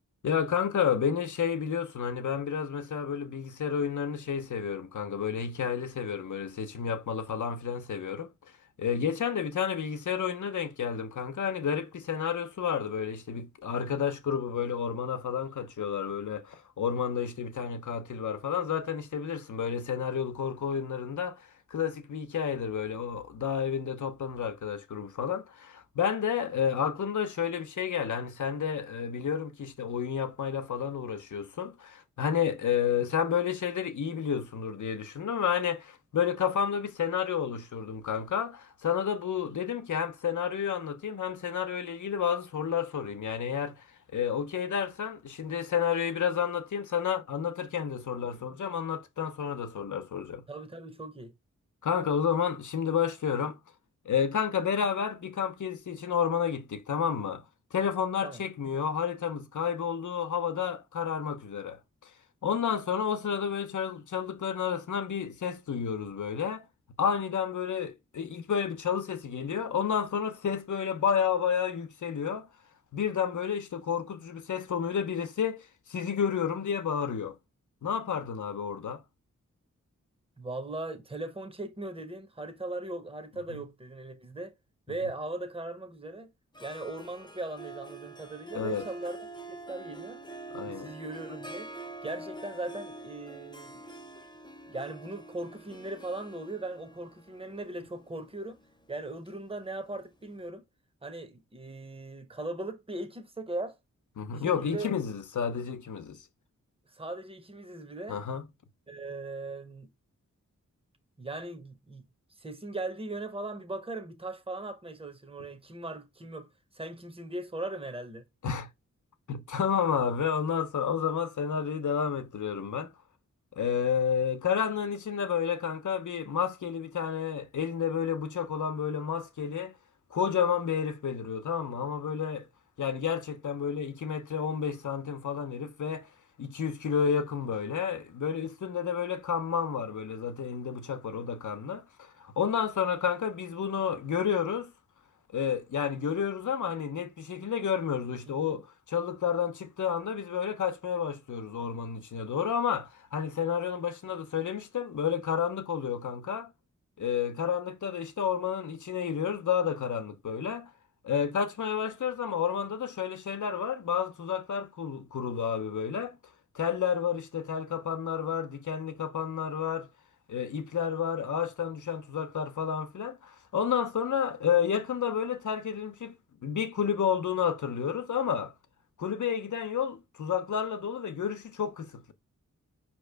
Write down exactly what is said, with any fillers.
Ya kanka beni şey biliyorsun hani ben biraz mesela böyle bilgisayar oyunlarını şey seviyorum kanka böyle hikayeli seviyorum böyle seçim yapmalı falan filan seviyorum. Ee, geçen de bir tane bilgisayar oyununa denk geldim kanka hani garip bir senaryosu vardı böyle işte bir arkadaş grubu böyle ormana falan kaçıyorlar böyle ormanda işte bir tane katil var falan zaten işte bilirsin böyle senaryolu korku oyunlarında klasik bir hikayedir böyle o dağ evinde toplanır arkadaş grubu falan. Ben de e, aklımda şöyle bir şey geldi. Hani sen de e, biliyorum ki işte oyun yapmayla falan uğraşıyorsun. Hani e, sen böyle şeyleri iyi biliyorsundur diye düşündüm ve hani böyle kafamda bir senaryo oluşturdum kanka. Sana da bu dedim ki hem senaryoyu anlatayım hem senaryo ile ilgili bazı sorular sorayım. Yani eğer e, okey dersen şimdi senaryoyu biraz anlatayım. Sana anlatırken de sorular soracağım. Anlattıktan sonra da sorular soracağım. Tabii tabii çok iyi. Kanka o zaman şimdi başlıyorum. Ee, kanka beraber bir kamp gezisi için ormana gittik, tamam mı? Telefonlar Tamam. çekmiyor, haritamız kayboldu, havada kararmak üzere. Ondan sonra o sırada böyle çal- çaldıkların arasından bir ses duyuyoruz böyle. Aniden böyle e, ilk böyle bir çalı sesi geliyor. Ondan sonra ses böyle baya baya yükseliyor. Birden böyle işte korkutucu bir ses tonuyla birisi sizi görüyorum diye bağırıyor. Ne yapardın abi orada? Vallahi telefon çekmiyor dedin. Haritalar yok. Harita da yok dedin elimizde. Ve hava da kararmak üzere. Yani ormanlık bir alandayız anladığım kadarıyla. Ve Evet, çalılardan sesler geliyor. aynen. Sizi görüyorum diye. Gerçekten zaten eee, yani bunu korku filmleri falan da oluyor. Ben o korku filmlerinde bile çok korkuyorum. Yani o durumda ne yapardık bilmiyorum. Hani eee, kalabalık bir ekipsek eğer Hı bir hı. Yok, şekilde ikimiziz, sadece ikimiziz. sadece ikimiziz bir de. Aha. Yani sesin geldiği yöne falan bir bakarım. Bir taş falan atmaya çalışırım oraya. Kim var, kim yok. Sen kimsin diye sorarım herhalde. Tamam abi. Ondan sonra o zaman senaryoyu devam ettiriyorum ben. Ee, karanlığın içinde böyle kanka bir maskeli bir tane elinde böyle bıçak olan böyle maskeli kocaman bir herif beliriyor, tamam mı? Ama böyle yani gerçekten böyle iki metre on beş santim falan herif ve iki yüz kiloya yakın böyle. Böyle üstünde de böyle kanman var böyle, zaten elinde bıçak var, o da kanlı. Ondan sonra kanka biz bunu görüyoruz. Ee, yani görüyoruz ama hani net bir şekilde görmüyoruz. İşte o çalılıklardan çıktığı anda biz böyle kaçmaya başlıyoruz ormanın içine doğru ama hani senaryonun başında da söylemiştim. Böyle karanlık oluyor kanka. Ee, karanlıkta da işte ormanın içine giriyoruz. Daha da karanlık böyle. Ee, kaçmaya başlıyoruz ama ormanda da şöyle şeyler var. Bazı tuzaklar kur- kurulu abi böyle. Teller var, işte tel kapanlar var, dikenli kapanlar var, e, ipler var, ağaçtan düşen tuzaklar falan filan. Ondan sonra e, yakında böyle terk edilmiş bir kulübe olduğunu hatırlıyoruz ama kulübeye giden yol tuzaklarla dolu ve görüşü çok kısıtlı.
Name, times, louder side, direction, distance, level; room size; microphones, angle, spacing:
voice 1, 0.2-8.3 8.8-43.9 44.1-50.4 51.8-53.6 54.0-57.4 57.7-62.1 62.4-66.7 67.0-72.5 72.9-77.4 77.8-79.0 88.5-88.9 90.5-90.9 104.2-106.2 108.1-108.4 118.4-118.7 119.3-122.9 123.6-129.8 130.1-132.5 132.8-136.1 136.4-144.7 145.3-156.5 157.0-160.7 161.0-166.2 166.5-169.9 170.3-176.2 176.4-178.5 179.0-182.1, left 7 dB, 85° left, 0.8 m, -30 dB
voice 2, 50.5-51.3 58.2-58.4 80.4-84.5 84.9-86.3 86.6-90.2 90.6-91.7 92.0-93.8 94.7-98.6 98.9-100.6 101.0-103.8 104.3-105.0 106.9-108.2 108.9-109.9 111.2-112.0 112.4-116.5 116.7-118.2 148.3-148.6, right 2 dB, 20° right, 0.8 m, -39 dB
Harp, 86.5-100.1, right 2 dB, 15° left, 0.7 m, -46 dB
5.3 x 3.0 x 3.3 m
wide cardioid pair, 115°, 29 cm